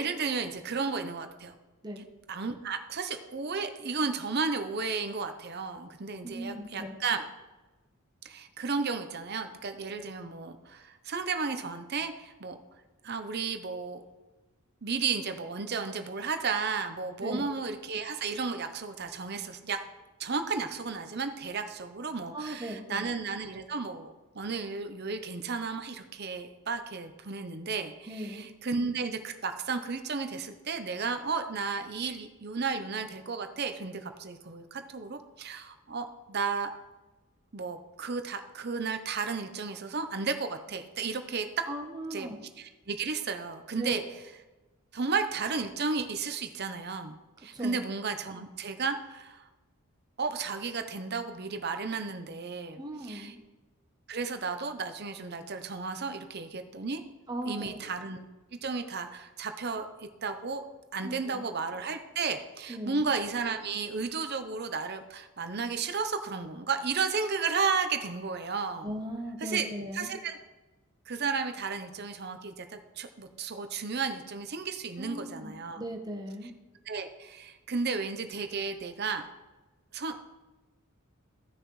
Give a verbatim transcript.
예를 들면 이제 그런 거 있는 것 같아요. 네. 안 아 사실 오해 이건 저만의 오해인 것 같아요. 근데 인제 약 음 네. 약간 그런 경우 있잖아요. 그러니까 예를 들면 뭐 상대방이 저한테 뭐 "아 우리 뭐 미리 인제 뭐 언제, 언제 뭘 하자. 뭐 네. 뭐뭐 이렇게 하자." 이런 거 약속을 다 정했었 약 정확한 약속은 아니지만 대략적으로 뭐 아 네 네. "나는, 나는 이래서 뭐 어느 요 요일 괜찮아?" 막 이렇게 막 이렇게 보냈는데 네. 근데 이제 그 막상 그 일정이 됐을 때 내가 "어 나 이 일 요날, 요날 될 것 같아." 그런데 갑자기 거기 카톡으로 "어 나 뭐 그 다 그날 다른 일정이 있어서 안 될 것 같아." 딱 이렇게 딱 이제 아. 얘기를 했어요. 네. 근데 정말 다른 일정이 있을 수 있잖아요. 근데 그쵸. 뭔가 저 제가 어 자기가 된다고 미리 말해 놨는데 음. 그래서 나도 나중에 좀 날짜를 정해서 이렇게 얘기했더니 아 이미 네. 다른 일정이 다 잡혀 있다고 안 음. 된다고 말을 할 때 네. '뭔가 이 사람이 의도적으로 나를 만나기 싫어서 그런 건가?' 이런 생각을 하게 된 거예요. 아 사실 네네. 사실은 그 사람이 다른 일정이 정확히 이제 딱 저 뭐 더 중요한 일정이 생길 수 있는 음 거잖아요. 네네. 근데 근데 왠지 되게 내가 선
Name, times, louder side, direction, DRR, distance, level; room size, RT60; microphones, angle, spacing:
voice 1, 0.0-1.5 2.3-7.2 8.2-12.6 13.0-14.0 14.8-19.8 20.2-36.7 37.5-41.7 42.1-42.3 42.6-44.0 44.9-49.5 50.2-53.3 54.1-57.0 57.4-58.2 58.6-59.9 60.2-60.6 60.9-68.9 69.4-69.7 69.9-70.4 71.1-75.8 76.9-79.3 79.9-80.1, right 5 dB, 50° right, 8 dB, 0.7 m, -33 dB
voice 2, 6.2-7.0 17.2-17.4 22.3-23.1 28.1-28.5 41.7-42.4 43.8-44.1 47.5-47.8 52.8-53.4 57.3-57.8 61.0-61.4 62.7-63.1 68.8-70.1 75.0-76.5, right 1 dB, 20° right, 3 dB, 1.0 m, -38 dB
15.5 x 6.4 x 3.2 m, 1.1 s
head